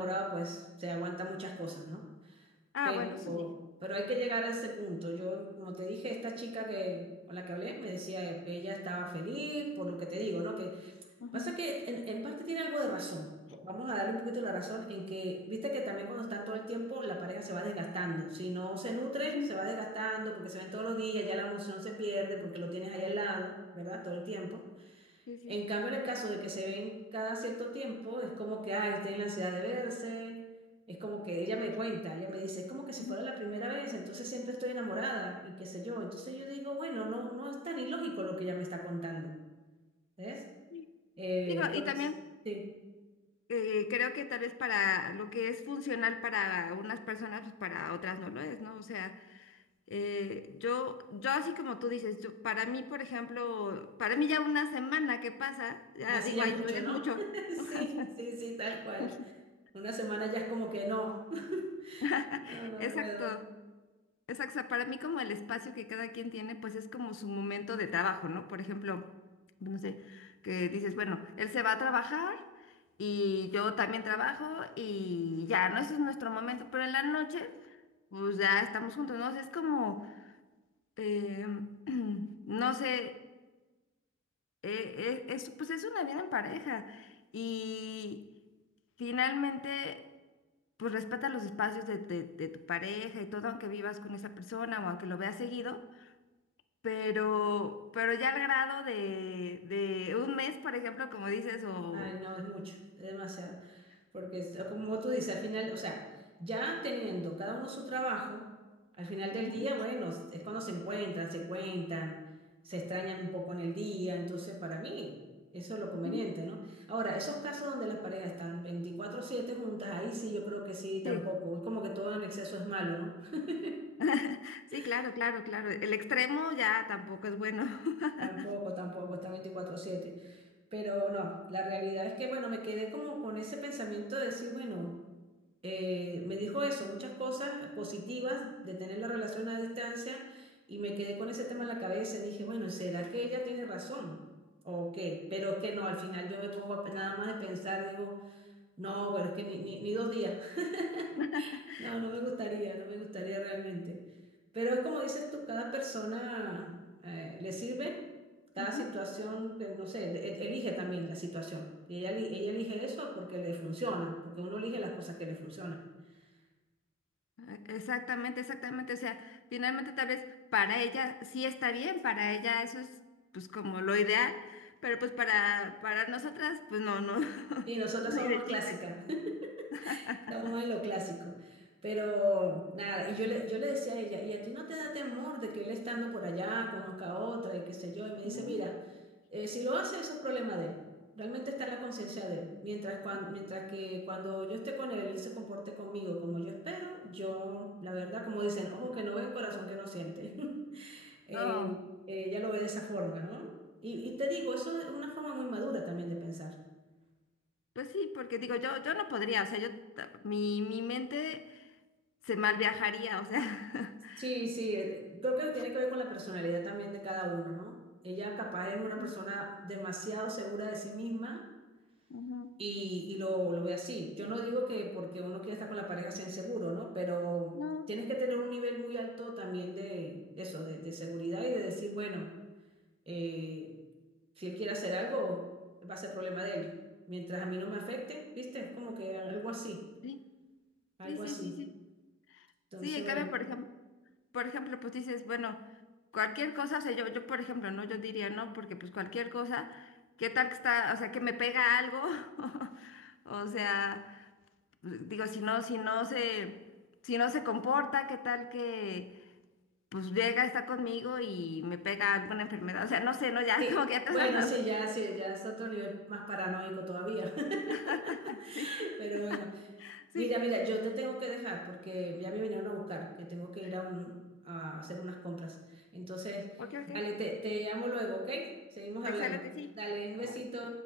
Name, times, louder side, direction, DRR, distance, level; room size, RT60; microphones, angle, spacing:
voice 1, 0.0-2.0 2.8-10.9 11.3-25.1 25.5-30.4 30.9-39.3 40.2-40.4 41.2-42.0 42.4-42.7 56.1-59.1 59.7-63.3 101.9-103.9 104.1-106.0 106.4-108.5 109.0-112.2 112.6-115.2 115.5-123.8 124.7-125.0 128.2-130.4 130.7-134.9 135.6-144.1 144.6-148.4 148.8-151.5 151.8-154.0 154.5-156.8 157.0-158.0 158.5-165.8 177.7-188.8 189.3-190.8 191.2-201.8 202.1-203.5 203.8-206.5 214.2-217.8 218.0-221.4 222.6-227.5 227.9-232.3 233.1-233.7 234.4-235.4 235.8-236.7 237.1-239.8 241.0-241.6 242.7-243.3 263.6-263.7 264.1-269.5 270.1-274.2 274.4-275.6 275.9-276.5 276.9-279.4 279.8-280.7, right 1 dB, 30° right, 2 dB, 0.9 m, -37 dB
voice 2, 2.7-3.5 11.2-11.6 19.3-19.5 25.3-25.6 33.0-33.2 40.7-40.8 41.5-42.2 43.5-49.6 49.9-57.2 57.6-58.1 59.0-59.1 62.0-63.4 64.3-69.1 69.6-72.4 73.0-77.6 78.1-80.1 81.0-83.2 84.6-87.1 87.3-88.3 89.0-90.0 90.8-95.8 96.8-102.2 109.4-109.7 116.0-116.3 121.0-121.3 124.0-128.5 138.4-138.5 151.2-152.0 158.6-158.9 167.4-172.9 173.3-177.7 178.1-178.8 179.7-180.5 188.2-188.6 201.3-201.8 207.8-211.4 212.3-214.3 218.9-219.1 222.1-222.6 227.5-227.9 240.0-240.2 241.0-241.7 242.8-243.7 244.3-245.7 246.1-249.9 250.2-254.3 254.8-256.6 257.0-259.1 259.9-264.5 267.7-268.7 269.3-269.4 269.8-270.3 276.6-277.0 279.0-279.7 280.2-280.4, left 6 dB, 65° left, 12 dB, 0.4 m, -34 dB
10.5 x 6.8 x 2.4 m, 1.2 s
head